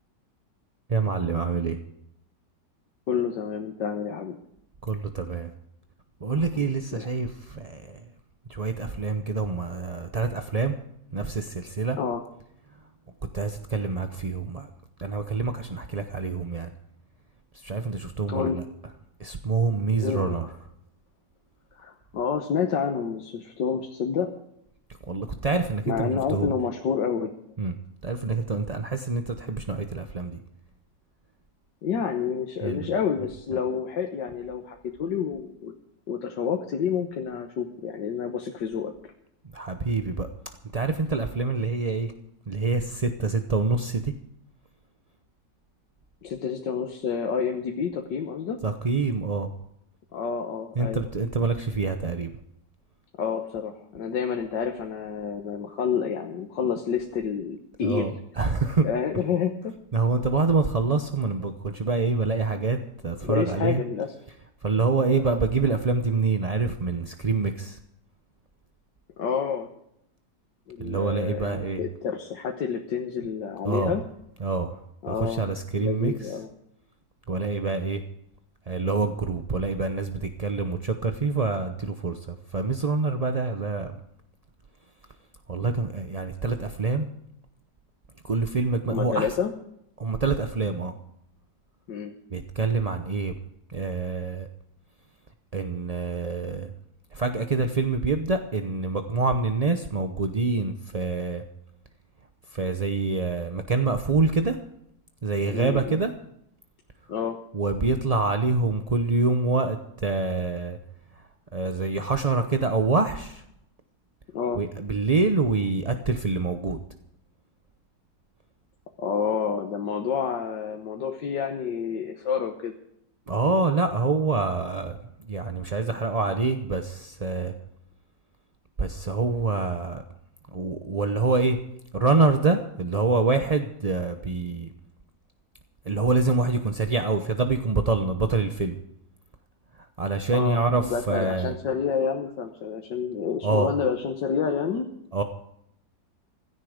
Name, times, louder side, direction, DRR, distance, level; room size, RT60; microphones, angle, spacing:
voice 1, 0.9-1.8 4.8-5.5 6.2-8.1 8.5-10.8 11.1-12.0 13.3-14.7 15.0-16.7 17.5-18.6 19.2-20.5 25.1-26.5 27.6-27.8 28.0-30.4 32.6-32.9 39.5-40.3 40.7-42.1 42.5-44.1 48.6-49.5 50.8-52.3 57.8-58.9 59.9-62.8 63.0-63.8 64.6-67.8 70.8-71.8 73.6-74.0 74.4-74.8 75.1-76.3 77.3-78.0 78.7-83.9 85.5-87.1 88.2-89.3 90.0-90.9 92.3-93.3 93.7-94.5 95.5-96.7 97.1-101.4 102.5-104.6 105.2-106.1 107.5-110.8 111.5-113.4 114.6-116.8 123.3-127.5 128.8-130.0 130.5-131.6 131.9-134.7 135.8-138.8 139.7-141.5 143.4-143.7 145.1-145.2, right 3 dB, 35° right, 7 dB, 0.6 m, -26 dB
voice 2, 3.1-4.4 6.4-7.1 12.0-12.2 18.3-18.6 20.0-20.4 21.8-24.3 25.9-27.3 31.8-35.7 36.1-38.9 46.2-48.6 50.1-51.0 53.2-58.1 58.8-59.7 63.2-64.1 65.1-65.2 69.2-69.7 70.7-74.0 75.0-75.5 75.8-76.5 88.9-89.5 91.9-92.1 105.5-106.0 107.1-107.4 114.3-114.6 119.0-122.7 140.3-144.9, left 7 dB, 75° left, 4 dB, 1.8 m, -29 dB
16.0 x 13.5 x 5.1 m, 0.75 s
omnidirectional pair, 2.0 m